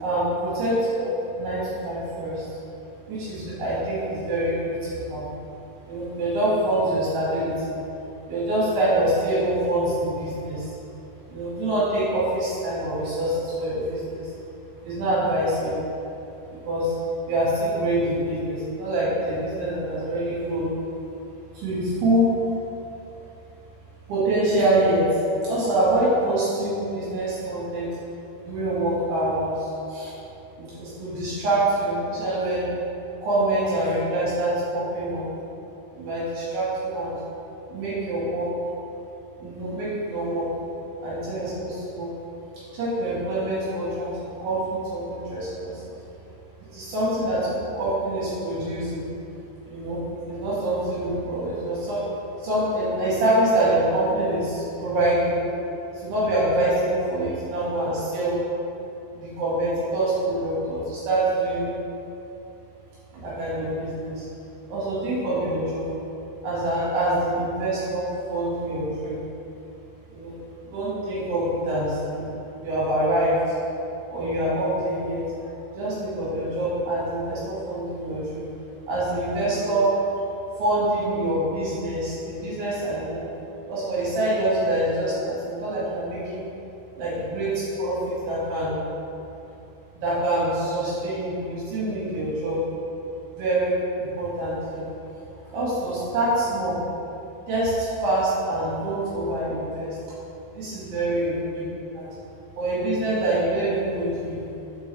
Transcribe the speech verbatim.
um, protect nine to five first, which is I think is very critical. You, you don't fund your stability. You just kind of stay who funds the business. You know, do not take office time or resources for your business. It's not advisable because you are still growing the business. It's not like the business that has already grown to its full potential yet. Also, avoid posting business content during work hours. It's to distract you, especially when comments and replies start popping up. It might distract you and make your work, you know, make your work and tell it's supposed to go. Check your employment contract for conflict of interest. It is something that companies produce, you know, it's not something we produce, it's some, something, a service that the company is providing. It will not be advisable for you to now go and sell the competitors' product or to start doing that kind of business. Also, think of your job as a, as the investor for your dream. You know, don't think of it as you have arrived or you are not there yet. Just think of your job as the investor funding your dream, as the investor funding your business, the business idea. Because for a side hustle that is just it's not like you're making like great profit that can that can sustain you. You still make your job very important. Also, start small, test fast, and don't over invest. This is very important. For a business that you don't even know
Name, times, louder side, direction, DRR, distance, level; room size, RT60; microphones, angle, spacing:
voice 1, 0.0-2.4 3.1-5.3 5.9-7.8 8.3-10.6 11.3-14.2 14.8-15.8 16.7-16.9 17.3-20.7 21.6-22.3 24.1-25.1 25.4-27.9 28.4-29.5 29.9-30.1 30.6-32.6 33.2-35.2 36.0-37.2 37.7-38.5 39.4-40.5 41.0-42.1 42.7-44.1 44.4-45.7 46.7-49.0 49.7-50.0 50.3-52.0 52.4-55.4 56.0-58.4 59.1-61.7 63.1-64.1 64.7-65.9 66.4-69.2 70.1-70.4 70.7-72.3 72.6-73.4 74.1-75.2 75.8-78.5 78.9-79.9 80.6-83.2 83.7-86.4 87.0-87.5 87.8-88.8 90.0-92.6 93.3-93.7 94.0-94.9 95.5-96.8 97.5-99.9 100.6-101.6 101.9-102.1 102.6-104.4, right 1 dB, 70° right, -9 dB, 2.8 m, -25 dB
7.0 x 5.4 x 3.2 m, 2.8 s
omnidirectional pair, 5.9 m